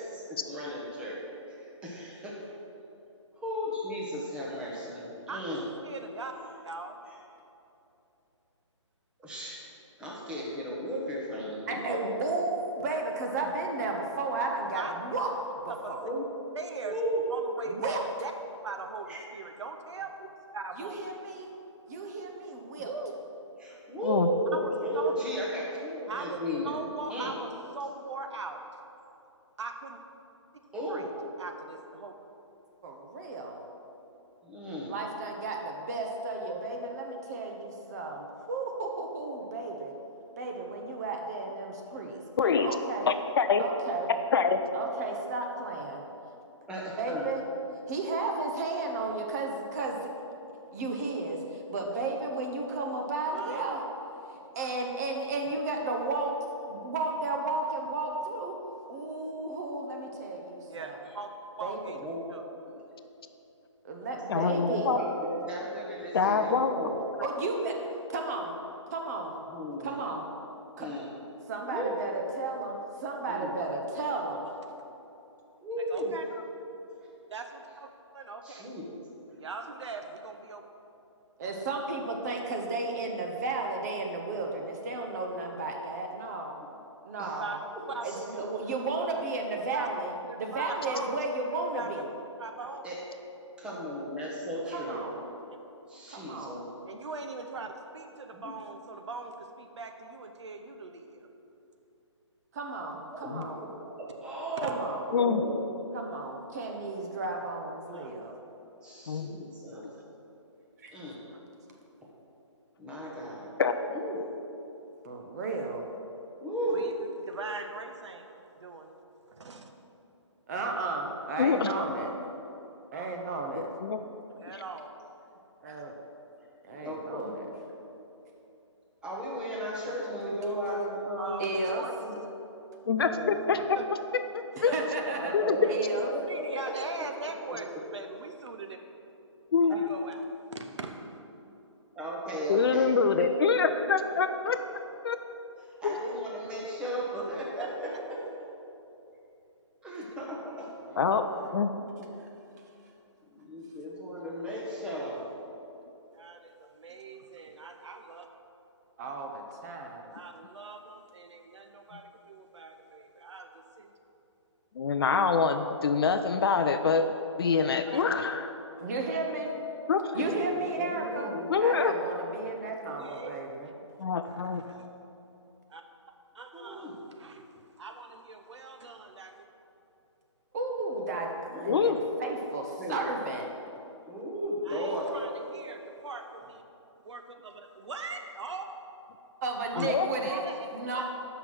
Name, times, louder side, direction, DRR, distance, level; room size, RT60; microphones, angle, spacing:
voice 1, 0.1-1.2 1.8-2.4 3.4-5.6 9.2-9.6 10.0-12.2 16.0-16.3 16.8-17.2 19.1-19.2 23.6-26.8 27.1-27.3 30.7-31.0 34.4-34.9 46.7-47.3 62.0-62.3 62.7-62.8 64.3-66.9 69.5-69.9 70.8-71.1 71.6-72.0 73.3-73.5 75.6-76.1 78.4-78.8 87.2-87.4 88.0-88.4 92.8-93.0 93.6-95.0 95.9-96.7 98.3-98.5 103.2-103.3 103.6-104.8 105.1-105.7 108.8-109.9 110.9-111.2 112.8-113.5 113.9-114.2 116.4-116.8 126.7-127.3 129.0-131.5 132.0-132.1 133.1-133.6 135.2-135.6 136.1-137.2 137.7-137.8 139.7-139.8 142.0-143.3 145.8-148.2 149.8-150.7 151.7-152.1 153.3-155.3 170.1-170.5 170.7-171.5 172.8-172.9 176.5-176.9 181.5-181.8 182.8-183.0 184.1-185.1, equal, 5° right, -5 dB, 0.9 m, -35 dB
voice 2, 5.3-6.3 6.6-7.0 14.7-14.9 15.7-15.9 16.5-16.9 17.3-18.3 18.6-20.3 20.5-21.1 22.8-23.1 24.5-25.1 26.1-26.4 26.6-28.6 29.6-30.0 30.9-31.1 31.4-32.1 36.4-36.6 53.3-53.7 60.7-61.3 61.6-62.0 62.3-62.5 74.0-74.3 75.9-76.2 77.3-78.7 79.4-80.6 87.4-87.6 87.9-88.2 89.7-89.9 90.3-91.2 91.7-92.0 92.4-92.8 95.1-95.6 96.9-101.2 104.6-104.7 107.9-108.1 116.7-118.3 118.6-119.0 119.3-119.7 121.6-122.1 124.4-124.9 131.2-132.0 133.7-133.8 134.6-134.8 135.6-135.8 136.3-138.8 139.6-140.2 140.5-140.9 147.6-147.7 156.1-158.2 160.1-163.5 163.8-163.9 167.9-168.0 173.0-173.3 173.6-173.7 174.3-174.8 175.7-175.8 176.3-177.4 177.8-179.4 184.7-186.6 187.0-188.6 189.7-189.9 190.3-190.7 190.9-191.1, right 4 dB, 65° right, 5 dB, 0.7 m, -40 dB
voice 3, 11.7-15.3 15.9-16.0 17.6-18.0 20.8-21.5 21.9-22.9 32.8-33.6 34.9-39.9 40.4-42.2 42.5-43.1 43.6-44.1 44.7-46.0 46.9-47.5 47.9-50.1 50.7-53.9 54.6-58.6 58.9-61.0 61.6-62.1 63.8-64.9 67.0-67.8 68.1-68.6 68.9-69.4 69.8-70.3 70.8-70.9 71.5-74.4 81.4-86.6 87.0-87.6 88.0-92.1 94.7-95.2 96.1-96.6 102.5-103.6 104.6-105.1 105.9-108.3 110.8-110.9 115.0-115.8 120.5-122.1 122.9-123.7 125.6-126.0 126.6-127.4 131.4-131.9 134.5-135.4 135.7-136.1 150.9-151.6 159.0-160.1 168.8-169.5 170.1-171.3 171.6-173.7 180.5-183.5 189.4-190.4 190.7-191.1, right 3 dB, 35° right, 2 dB, 0.8 m, -33 dB
voice 4, 42.4-42.7 43.1-43.6 44.3-44.6 64.3-65.0 66.1-66.8 103.3-103.4 105.1-105.4 109.1-109.3 113.6-113.7 121.4-121.7 123.6-124.0 124.5-124.6 132.9-133.6 134.3-134.7 135.3-135.6 139.5-139.8 142.5-145.2 145.8-146.0 151.0-151.3 151.5-151.8 164.8-167.1 167.4-168.5 169.9-170.3 171.5-171.9 174.0-174.6 181.7-182.0 189.8-190.1, left 5 dB, 50° left, 9 dB, 0.4 m, -25 dB
5.9 x 5.6 x 6.1 m, 2.9 s
hypercardioid pair, 150°, 16 cm